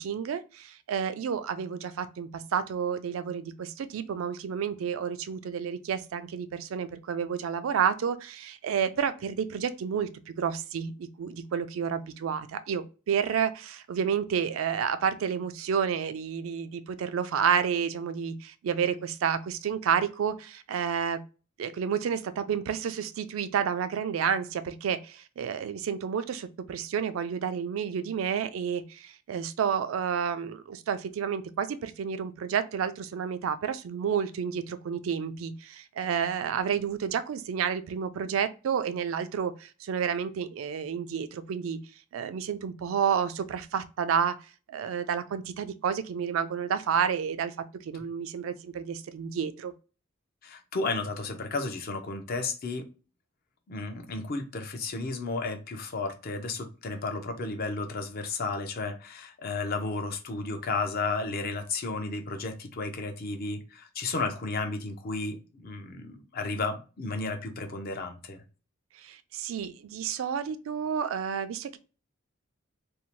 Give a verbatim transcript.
Ehm, io avevo già fatto in passato dei lavori di questo tipo, ma ultimamente ho ricevuto delle richieste anche di persone per cui avevo già lavorato, ehm, però per dei progetti molto più grossi di cu di quello che io ero abituata. Io per ovviamente, ehm, a parte l'emozione di di di poterlo fare, diciamo di di avere questa questo incarico, ehm, ecco l'emozione è stata ben presto sostituita da una grande ansia perché, ehm, mi sento molto sotto pressione, voglio dare il meglio di me e, ehm, sto uhm, sto effettivamente quasi per finire un progetto e l'altro sono a metà, però sono molto indietro con i tempi. Ehm, avrei dovuto già consegnare il primo progetto e nell'altro sono veramente, ehm, indietro, quindi, ehm, mi sento un po' sopraffatta da ehm, dalla quantità di cose che mi rimangono da fare e dal fatto che non mi sembra sempre di essere indietro. Tu hai notato se per caso ci sono contesti, mhmm, in cui il perfezionismo è più forte? Adesso te ne parlo proprio a livello trasversale, cioè, ehm, lavoro, studio, casa, le relazioni, dei progetti tuoi creativi. Ci sono alcuni ambiti in cui, mhmm, arriva in maniera più preponderante? Sì, di solito, ehm, visto che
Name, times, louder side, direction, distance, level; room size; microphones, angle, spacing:
voice 1, 0.0-21.2 21.6-41.8 42.1-44.3 44.7-47.5 47.8-49.7 69.0-71.8, right 7 dB, 70° right, 0.3 m, -30 dB
voice 2, 50.4-52.9 53.7-68.4, left 3 dB, 45° left, 0.5 m, -33 dB
2.6 x 2.0 x 2.9 m
head